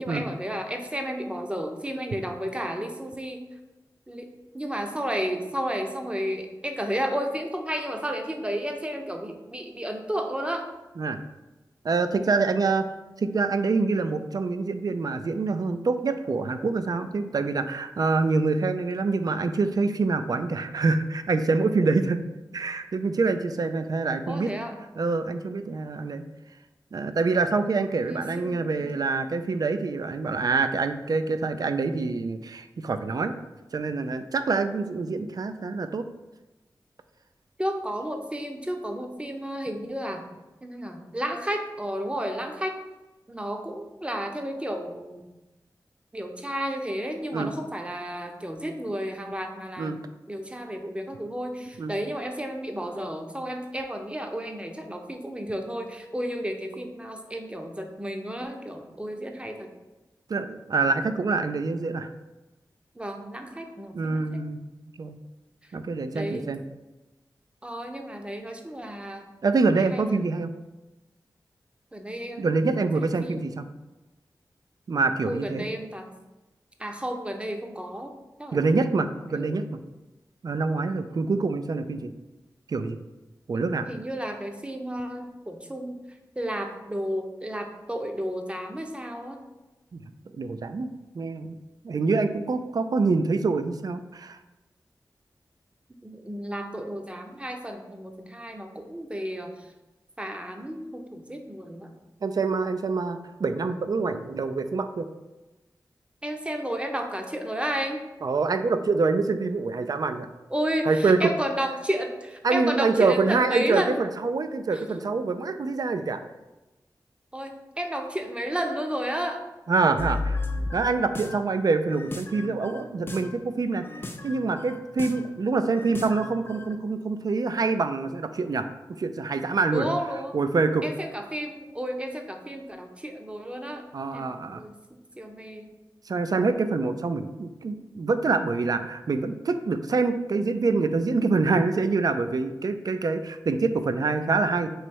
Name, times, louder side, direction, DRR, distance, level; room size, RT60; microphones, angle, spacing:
voice 1, 0.0-3.4 4.1-4.3 4.5-10.7 24.3-24.8 28.0-29.0 37.6-40.3 40.6-42.7 43.3-45.3 46.1-59.7 62.9-64.4 66.1-66.5 67.6-70.0 71.9-72.5 73.2-73.4 75.3-76.1 76.8-78.1 78.4-78.7 79.0-79.7 83.9-86.0 86.4-89.5 96.0-99.7 100.2-101.9 106.2-108.0 110.5-114.0 114.7-115.0 117.3-119.4 129.7-130.4 130.8-133.9 134.1-135.7, equal, 15° right, 4 dB, 0.6 m, -32 dB
voice 2, 11.8-12.9 13.2-22.2 22.5-24.5 25.0-26.2 26.9-33.3 33.7-36.1 47.3-47.5 49.8-50.0 51.8-51.9 60.3-62.1 63.9-64.7 65.0-65.2 65.7-66.6 69.4-70.5 72.4-73.6 74.9-75.7 78.5-79.8 80.4-82.1 82.7-83.0 83.5-83.9 89.9-90.0 90.3-91.6 91.8-94.4 102.2-105.1 108.2-110.3 110.9-111.3 112.4-116.2 119.7-120.4 120.7-123.9 124.2-129.9 130.3-130.9 133.9-134.6 136.1-144.7, right 4 dB, 55° right, 9 dB, 0.3 m, -26 dB
sound 1, 120.0-121.5 121.9-123.5 123.8-125.4 125.7-126.7, left 2 dB, 30° left, 0.5 m, -34 dB
3.2 x 3.0 x 4.5 m, 1.1 s
cardioid pair, 45°, 8 cm